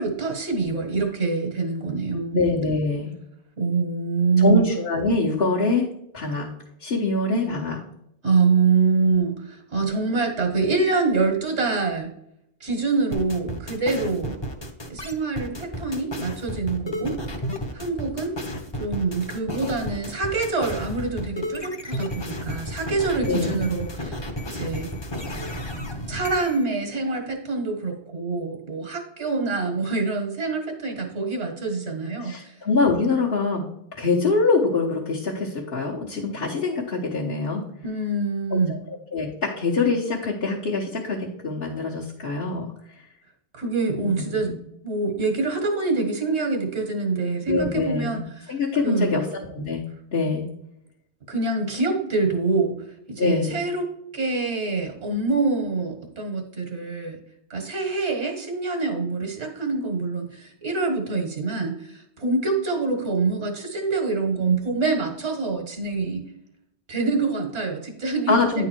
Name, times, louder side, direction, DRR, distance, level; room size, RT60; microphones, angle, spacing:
voice 1, 0.0-2.4 3.6-4.7 8.2-12.1 12.6-14.4 14.9-17.2 17.7-18.4 18.8-24.9 26.1-32.6 37.8-38.8 43.5-44.6 44.8-49.2 51.3-52.8 53.1-57.2 57.5-66.2 66.9-68.7, right 4 dB, 85° right, 3 dB, 1.8 m, -25 dB
voice 2, 2.3-3.1 4.4-5.9 6.1-6.5 6.8-7.8 23.3-23.6 32.2-33.6 33.9-37.6 38.5-38.8 39.1-42.7 44.0-44.5 47.4-48.2 48.5-49.8 50.1-50.4 53.2-53.6 68.3-68.7, left 3 dB, 60° left, -5 dB, 1.4 m, -24 dB
sound 1, 13.1-26.6, equal, 25° left, 0.9 m, -32 dB
9.8 x 3.9 x 4.4 m, 0.77 s
omnidirectional pair, 1.1 m